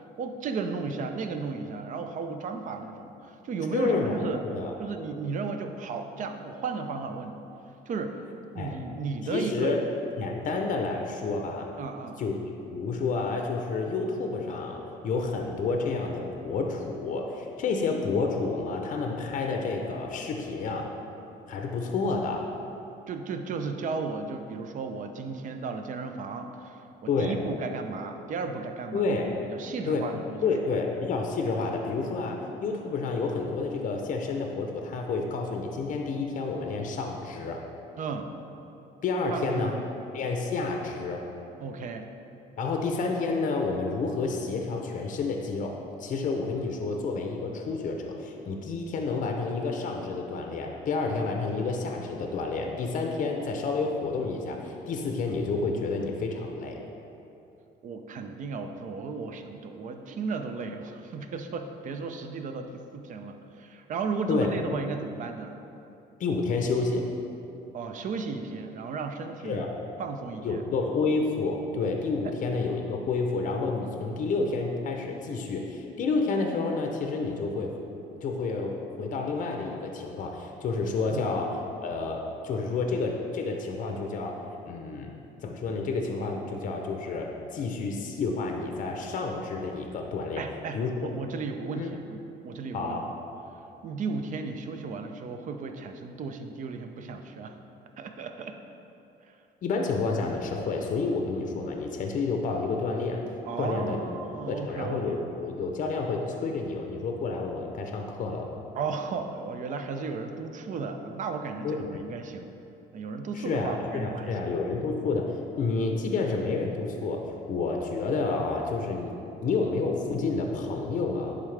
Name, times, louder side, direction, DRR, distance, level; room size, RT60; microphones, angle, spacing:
voice 1, 0.2-4.4 4.8-7.4 7.9-8.2 8.5-9.8 11.8-12.2 23.1-29.1 29.5-30.4 38.0-38.3 39.3-39.7 41.6-42.1 57.8-65.6 67.7-69.7 70.0-70.6 81.1-81.3 90.4-93.0 93.8-97.6 98.0-98.6 103.5-105.2 108.7-112.5 112.9-114.3, right 4 dB, 50° right, 6 dB, 0.5 m, -34 dB
voice 2, 3.7-4.7 8.5-8.8 9.3-9.8 10.2-11.7 12.2-12.3 12.7-20.9 21.5-22.5 27.1-27.4 28.9-29.3 29.9-30.1 30.4-37.6 39.0-39.8 40.1-41.2 42.6-56.8 64.3-64.5 66.2-67.0 69.4-69.7 70.4-77.7 78.2-84.4 84.7-85.1 85.4-90.4 90.7-91.1 91.7-91.9 92.7-93.0 99.6-103.2 103.6-104.0 104.5-108.5 111.6-112.0 113.3-115.3 115.6-119.1 119.4-121.3, left 4 dB, 50° left, 2 dB, 0.6 m, -29 dB
10.5 x 3.6 x 3.3 m, 2.8 s
cardioid pair, 110°, 17 cm